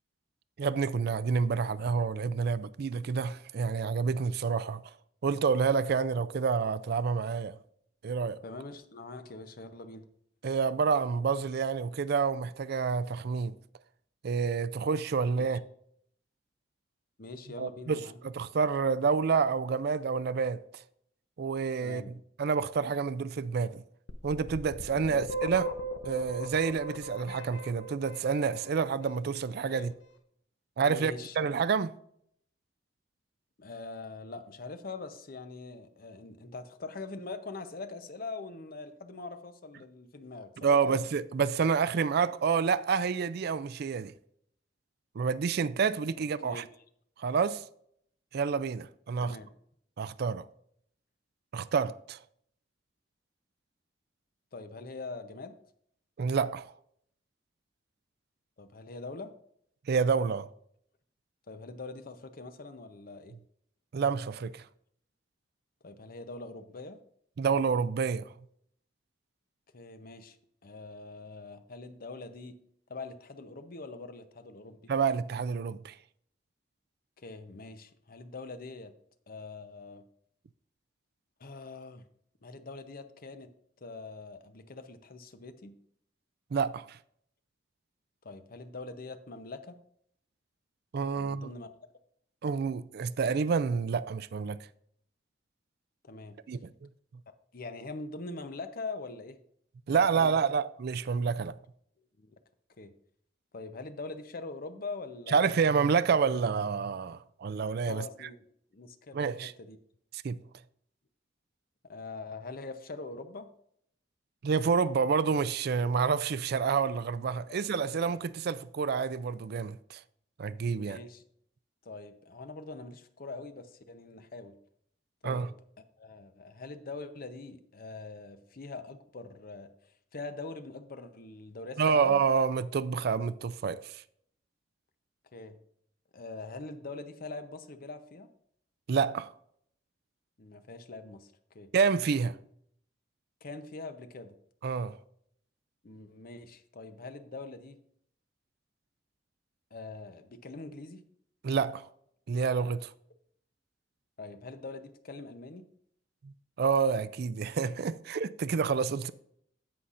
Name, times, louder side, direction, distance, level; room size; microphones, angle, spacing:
voice 1, 0.6-4.8 5.2-7.6 8.0-8.4 10.4-13.5 14.2-15.6 17.6-20.8 21.4-23.8 24.2-25.7 26.0-29.9 30.8-31.9 40.6-44.1 45.2-46.6 47.2-47.6 48.3-49.4 50.0-50.5 51.5-52.2 56.2-56.7 59.9-60.5 63.9-64.6 67.4-68.2 74.9-75.9 86.5-87.0 90.9-91.5 92.4-94.6 96.5-96.6 99.9-101.6 105.3-108.0 109.1-109.5 110.1-110.4 114.4-120.0 120.4-121.0 125.2-125.5 131.8-134.0 138.9-139.3 141.7-142.4 144.6-144.9 151.4-151.9 152.3-152.9 156.2-156.3 156.6-159.1, right 5 dB, 60° right, 0.4 m, -28 dB
voice 2, 8.4-10.1 15.4-15.6 17.2-18.2 21.8-22.1 25.1-25.2 29.7-29.9 30.9-31.4 33.6-41.0 46.1-46.7 49.2-49.5 54.5-55.6 58.6-59.3 61.5-63.4 65.8-67.0 69.7-70.4 70.6-72.6 72.9-74.8 77.2-78.9 79.3-80.0 81.4-82.0 82.4-83.5 83.8-85.7 88.2-89.8 91.1-91.7 96.0-96.4 97.5-99.4 99.9-100.6 102.2-102.4 102.8-102.9 103.5-105.7 107.9-108.5 108.7-109.3 109.6-109.8 111.8-113.5 118.1-118.2 120.7-121.2 121.8-124.6 125.2-125.5 126.0-129.7 130.1-132.2 135.3-135.6 136.1-138.3 140.4-141.7 143.4-144.3 145.8-147.8 149.7-151.0 154.2-155.6, left 3 dB, 50° left, 0.8 m, -43 dB
sound 1, 24.1-28.9, right 1 dB, 85° left, 0.7 m, -38 dB
16.5 x 5.7 x 2.5 m
head